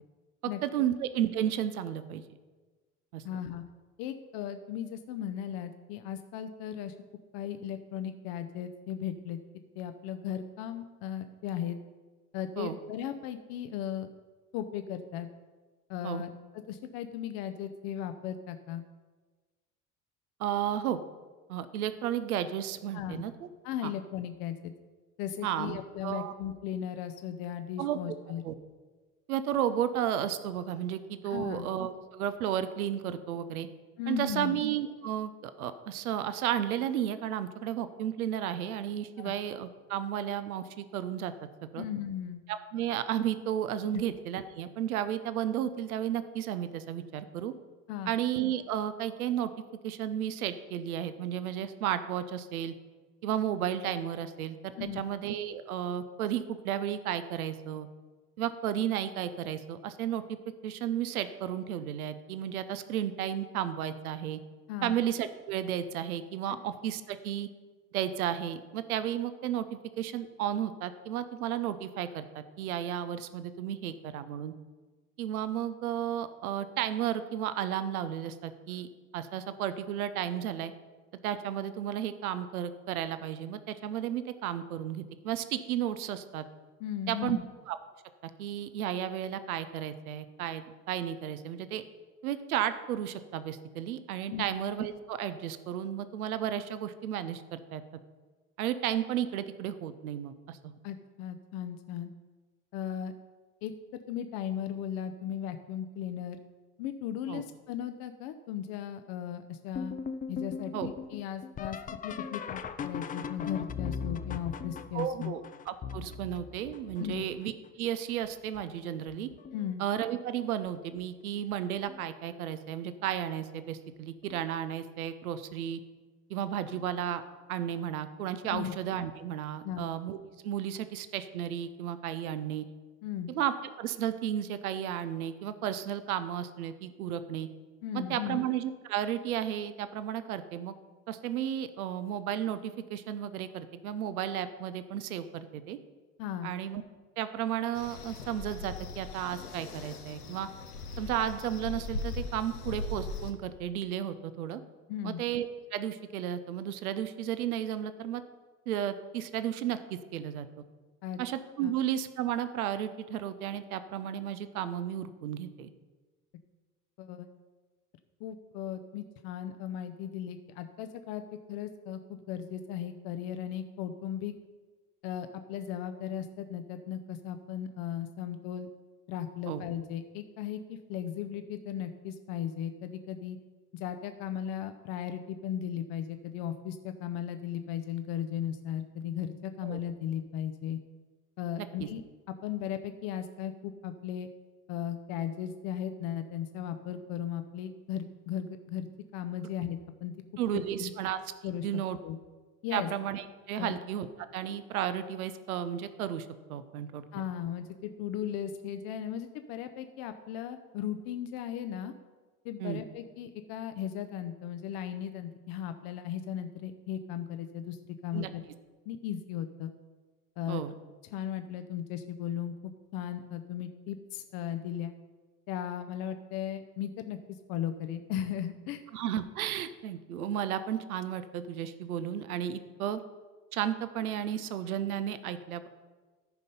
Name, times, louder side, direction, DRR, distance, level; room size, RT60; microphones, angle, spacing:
voice 1, 0.6-2.2 3.1-3.2 12.6-12.8 16.0-16.2 20.4-21.0 21.5-23.5 23.8-23.9 25.4-25.8 26.0-26.3 27.8-28.0 28.4-28.5 29.3-33.7 34.1-41.3 41.7-41.8 42.5-47.5 48.1-49.5 49.8-52.7 53.2-57.9 58.4-60.2 60.6-64.4 64.8-67.5 67.9-74.5 75.2-78.9 79.1-80.7 81.2-86.5 87.1-87.4 87.7-87.8 88.2-91.8 92.2-97.8 98.6-100.7 107.3-107.4 110.7-110.9 114.9-115.4 115.7-119.3 119.8-125.8 126.3-127.2 127.5-130.2 130.4-132.7 133.3-137.5 137.9-140.7 141.1-145.8 146.4-146.8 147.2-150.5 151.0-154.6 155.0-158.2 158.7-160.5 161.2-165.7 179.5-179.6 189.6-189.8 191.8-191.9 200.4-201.2 201.6-202.0 202.7-204.1 204.3-207.1 212.6-212.8 218.1-218.3 220.5-220.7 228.9-233.0 233.5-235.7, right 10 dB, 75° right, 12 dB, 0.8 m, -33 dB
voice 2, 3.2-3.6 4.0-6.9 7.3-9.4 9.8-11.8 12.3-14.1 14.5-15.3 15.9-18.8 22.9-23.3 23.6-24.7 25.2-28.4 31.3-31.7 34.0-34.6 39.2-39.4 41.8-42.4 43.9-44.0 47.9-48.1 54.8-55.0 64.7-65.0 66.5-66.6 86.8-87.4 94.3-94.5 100.8-102.1 102.7-103.1 103.6-106.4 106.8-110.0 110.3-111.8 112.0-115.4 117.0-117.2 119.5-119.8 128.5-128.7 129.6-129.9 133.0-133.3 137.8-138.4 146.2-146.5 154.9-155.2 161.0-161.2 161.6-161.7 167.0-167.3 168.2-171.2 171.5-174.3 175.0-178.7 179.1-183.4 183.7-190.8 191.4-192.0 192.4-194.3 194.7-200.1 200.5-200.9 201.4-202.2 202.6-202.9 203.6-203.8 207.1-211.9 212.4-218.4 218.9-219.7 220.4-220.6 221.1-224.9 225.5-227.2 227.5-228.8, left 10 dB, 50° left, 8 dB, 0.8 m, -36 dB
sound 1, 109.7-117.4 118.1-118.6 119.1-119.7 121.0-121.1 121.8-122.1 124.3-124.4 126.7-126.8, left 6 dB, 20° left, 0.4 m, -39 dB
sound 2, 147.8-153.3, left 2 dB, 85° left, 0.9 m, -39 dB
13.5 x 5.2 x 5.4 m, 1.3 s
figure-of-eight pair, 65°, 44 cm